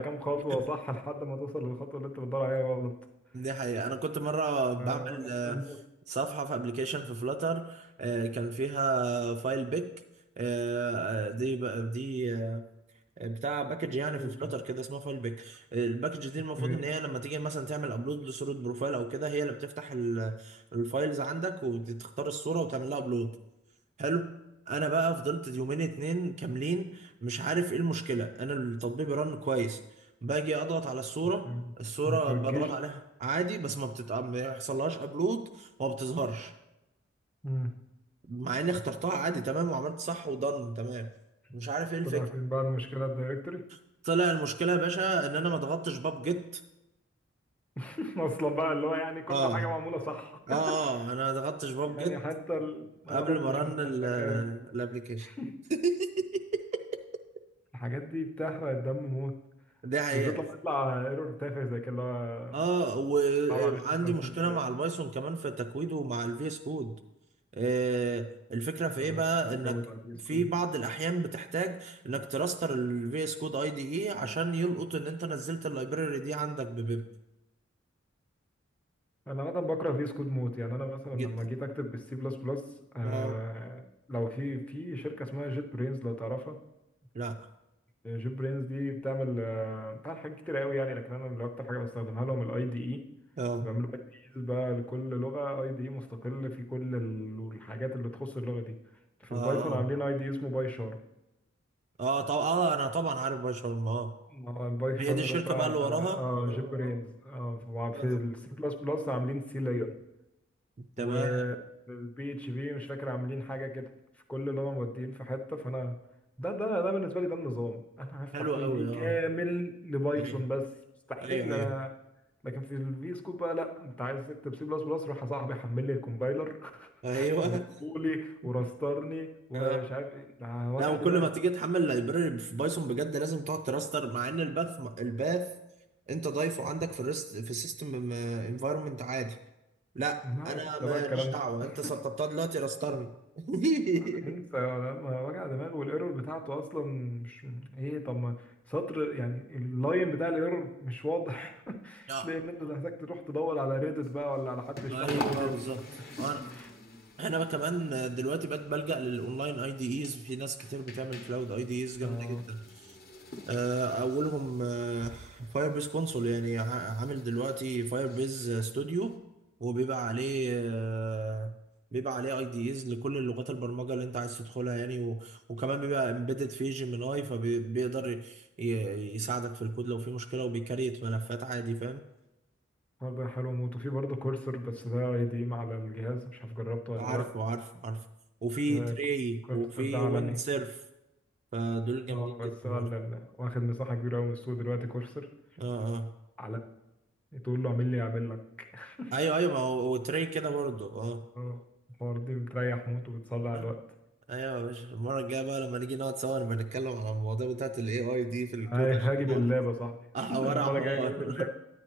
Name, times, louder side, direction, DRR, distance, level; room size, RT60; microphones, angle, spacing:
voice 1, 0.0-2.9 4.7-5.8 14.1-14.3 16.6-16.9 31.5-31.6 32.1-32.7 37.4-37.7 42.0-43.6 47.8-50.4 50.7-50.8 51.8-53.7 54.0-54.4 55.2-55.5 57.7-59.3 60.1-60.3 60.6-62.6 63.5-64.6 69.0-70.4 79.3-82.6 82.9-86.6 88.0-93.0 93.6-98.8 99.2-101.0 104.3-110.0 111.0-111.6 111.9-113.9 114.3-115.9 116.4-120.7 121.1-121.9 122.4-131.2 140.2-141.3 144.2-155.5 156.2-156.3 156.6-156.7 162.0-162.4 183.0-187.3 188.7-189.0 189.5-190.4 192.1-195.3 196.4-196.6 197.3-198.4 198.7-199.1 201.3-201.6 202.0-203.8 208.6-210.0 210.4-211.5, equal, 5° left, 4 dB, 0.6 m, -34 dB
voice 2, 3.3-5.6 6.1-9.9 10.4-12.6 13.2-23.3 24.0-24.3 24.7-29.8 30.2-31.5 31.8-36.5 38.3-41.1 41.5-42.3 44.0-46.6 49.3-49.7 50.5-52.2 53.1-55.3 55.7-57.0 59.8-60.4 62.5-67.0 67.5-69.8 70.2-77.1 81.1-81.5 83.0-83.4 87.1-87.4 93.4-93.7 99.3-99.8 102.0-104.1 105.0-107.0 107.9-108.2 110.8-111.4 118.3-119.1 120.2-120.4 121.2-121.7 127.0-127.7 129.5-129.8 130.8-135.5 136.1-139.4 140.0-144.3 152.1-152.3 154.9-155.8 156.2-156.4 157.2-162.6 163.5-169.2 169.6-171.5 171.9-182.0 187.0-188.0 188.4-190.8 191.5-192.9 195.6-196.1 199.1-201.2 203.5-203.7 204.3-209.4 210.1-211.5, right 4 dB, 35° right, 6 dB, 0.4 m, -32 dB
sound 1, 154.0-169.2, left 1 dB, 50° left, 1.0 m, -45 dB
9.6 x 9.2 x 3.0 m, 0.92 s
head